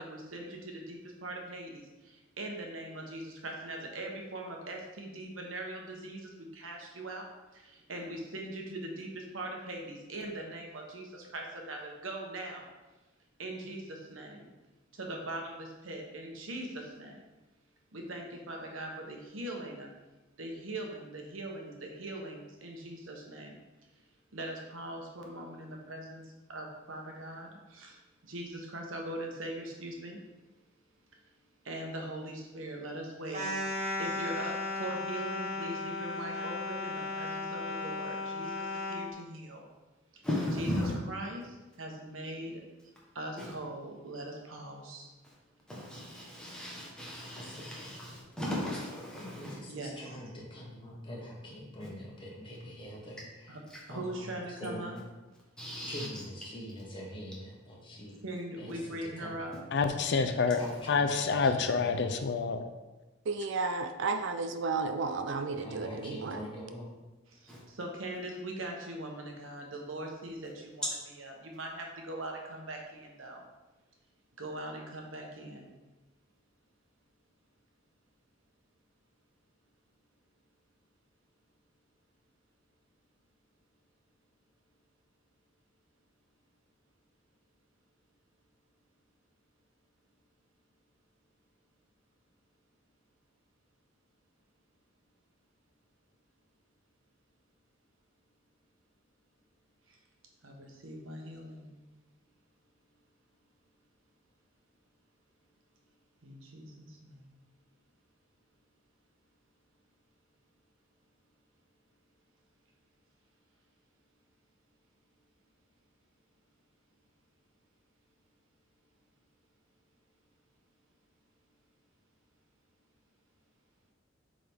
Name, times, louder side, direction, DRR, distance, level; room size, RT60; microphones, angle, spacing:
voice 1, 0.0-7.3 7.5-12.7 13.4-14.5 14.9-17.2 17.9-19.9 20.4-23.6 24.3-28.0 28.2-30.2 31.6-33.4 34.0-39.7 40.1-40.3 40.6-42.6 43.1-45.1 49.7-50.1 53.5-53.6 53.9-55.0 58.2-59.5 67.3-70.9 71.2-73.4 74.4-75.7 99.9-100.0 100.4-101.7 106.2-107.4, right 1 dB, 85° right, 1 dB, 1.2 m, -41 dB
sound 1, 33.3-39.1, left 2 dB, 35° right, 1.3 m, -35 dB
voice 2, 40.2-40.9 43.4-43.5 45.7-49.6 53.7-53.8 55.6-56.1 60.5-60.6 67.5-67.6, left 1 dB, 5° left, -6 dB, 1.3 m, -36 dB
voice 3, 47.3-47.9 49.2-53.6 53.9-55.0 55.9-58.2 58.6-59.5 60.5-62.2 65.6-66.9, equal, 25° left, -4 dB, 1.5 m, -44 dB
voice 4, 59.7-60.6 60.9-62.7, left 5 dB, 60° left, 8 dB, 0.5 m, -28 dB
voice 5, 63.3-66.4, right 4 dB, 65° right, 8 dB, 0.4 m, -33 dB
7.6 x 3.8 x 3.6 m, 1.1 s
head